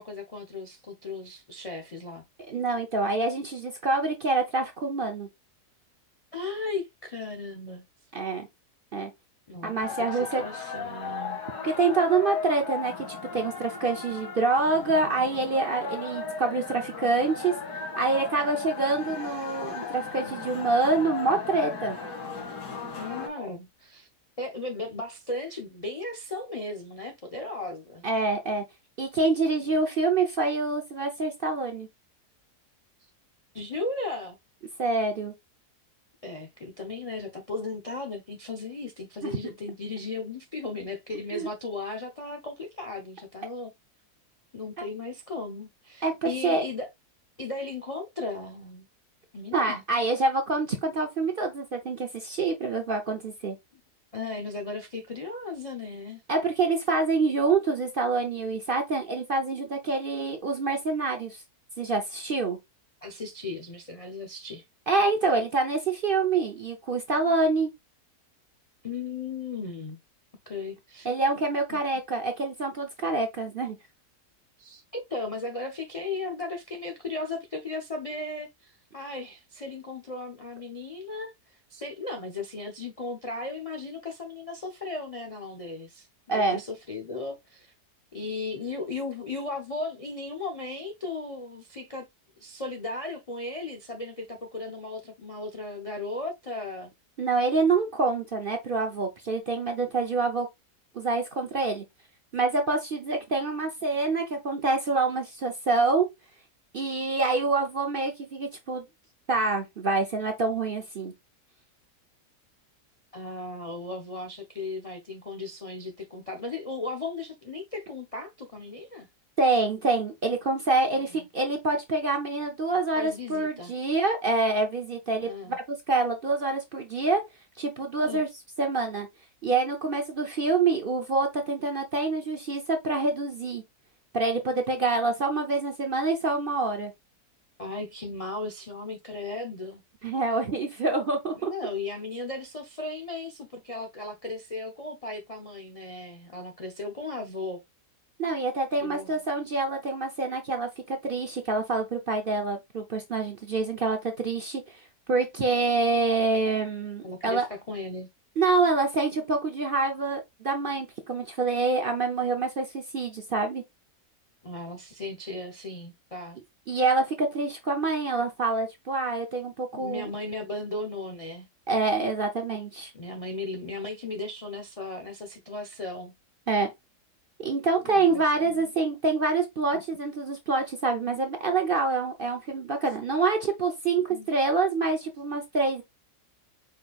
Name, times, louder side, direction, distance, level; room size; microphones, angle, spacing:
voice 1, 0.0-2.2 6.3-7.8 9.5-11.4 20.2-20.7 23.0-24.1 24.4-28.0 29.7-29.8 33.5-34.4 36.2-43.7 44.5-46.9 47.4-48.9 49.3-49.8 54.1-56.2 63.0-64.6 68.8-70.0 70.5-71.1 71.7-71.8 74.6-81.3 81.7-87.7 88.1-92.1 92.4-96.9 113.1-119.1 120.9-121.3 123.0-123.7 125.2-125.6 128.0-128.2 137.6-139.8 141.4-147.6 148.8-149.2 157.0-158.1 164.4-166.4 169.7-171.5 172.9-176.1 177.8-178.7 179.7-179.8 184.1-184.3, left 3 dB, 55° left, 0.4 m, -36 dB
voice 2, 2.5-5.3 8.1-8.5 8.9-9.1 9.6-10.4 11.6-17.5 18.0-22.0 28.0-28.6 29.0-31.9 34.8-35.3 39.2-39.3 41.3-41.5 46.0-46.6 49.5-53.6 56.3-61.4 61.8-62.6 64.9-67.7 71.0-73.8 86.3-86.6 97.2-100.5 100.9-101.8 102.3-106.1 106.7-108.8 109.3-111.1 119.4-125.5 125.9-127.2 127.6-128.3 128.6-129.1 129.4-133.6 134.1-136.9 140.0-141.5 148.2-154.8 155.1-157.5 158.4-163.6 166.7-170.1 171.7-172.9 176.5-176.7 177.4-185.8, right 3 dB, 50° right, 0.7 m, -26 dB
sound 1, 9.8-23.3, left 5 dB, 75° left, 2.1 m, -36 dB
4.9 x 4.3 x 2.3 m
omnidirectional pair, 1.7 m